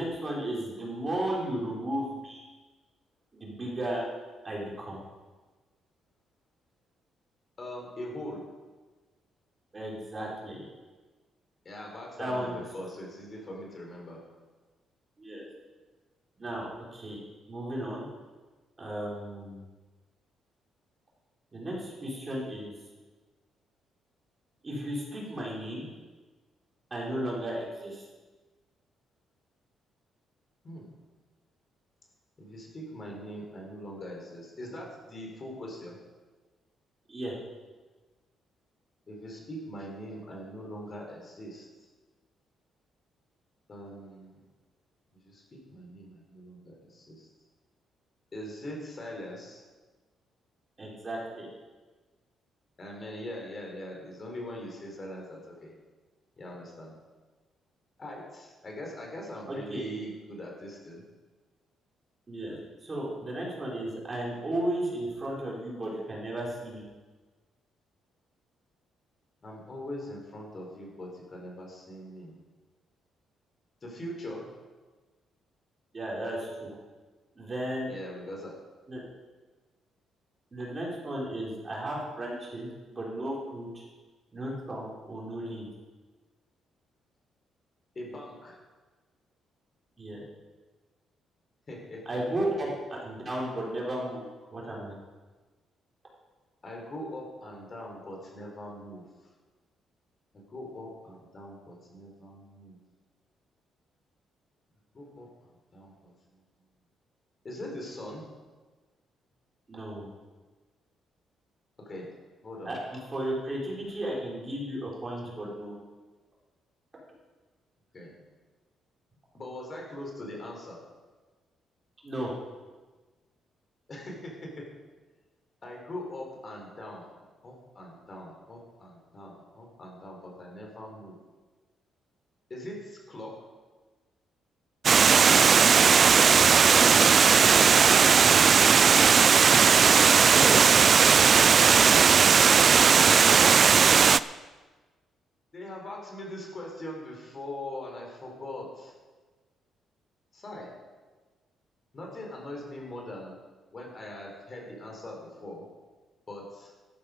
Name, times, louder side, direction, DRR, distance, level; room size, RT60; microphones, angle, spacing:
voice 1, 0.0-2.4 3.3-4.0 4.4-5.0 9.7-10.6 12.2-12.6 15.2-15.4 16.4-17.2 17.5-18.1 18.8-19.6 21.5-22.7 24.6-25.9 26.9-28.0 37.1-37.3 50.8-51.5 59.5-59.9 62.3-66.8 75.9-76.7 77.3-77.9 78.9-79.0 80.5-83.8 84.3-85.7 90.0-90.2 92.1-94.9 109.7-110.1 112.6-115.7 122.0-122.3 135.5-136.0 140.3-140.7, right 1 dB, 30° right, -4 dB, 4.7 m, -34 dB
voice 2, 7.6-8.4 11.6-14.2 30.6-30.9 32.4-36.0 39.1-41.7 43.7-44.4 45.2-47.3 48.3-49.6 52.8-55.7 56.4-56.9 58.0-61.0 69.4-72.3 73.8-74.5 77.9-78.5 87.9-88.6 91.7-92.0 92.6-92.7 96.6-99.1 100.3-102.8 104.9-105.3 105.7-106.4 107.4-108.2 111.8-112.1 112.4-112.8 117.9-118.1 119.3-120.8 123.9-124.6 125.6-127.1 127.4-131.2 132.5-133.5 137.3-138.6 139.1-140.4 142.4-143.6 145.5-148.9 150.3-150.7 151.9-153.3 153.7-155.6 156.3-156.7, left 1 dB, 35° left, -1 dB, 4.2 m, -41 dB
Water, 134.8-144.2, right 6 dB, 45° right, 0.3 m, -18 dB
12.5 x 12.0 x 5.2 m, 1.3 s
cardioid pair, 90°, 0 cm